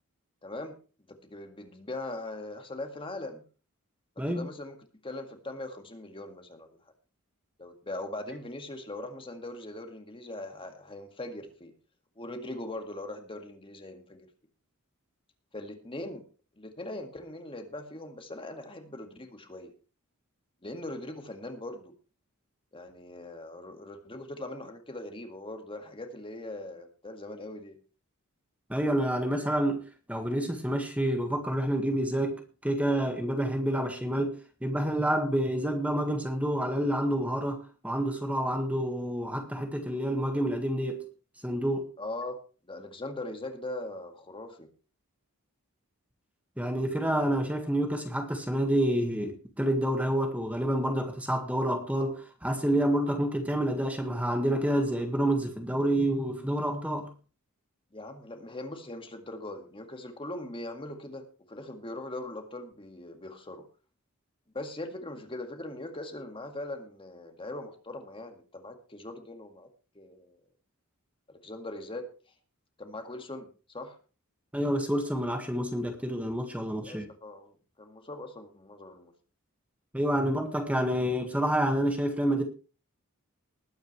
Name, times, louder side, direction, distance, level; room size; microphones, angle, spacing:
voice 1, 0.4-0.8 1.1-3.4 4.2-4.8 5.0-6.8 7.6-11.7 12.2-14.3 15.5-16.2 16.6-19.7 20.6-21.9 22.7-27.8 42.0-44.7 57.9-63.7 64.5-69.7 70.0-70.4 71.3-72.1 72.8-74.0 76.8-77.5 77.8-79.1, left 2 dB, 25° left, 2.0 m, -40 dB
voice 2, 28.7-41.1 41.4-41.9 46.6-57.1 74.5-77.1 79.9-82.4, right 1 dB, 5° right, 1.7 m, -28 dB
20.0 x 9.1 x 3.2 m
head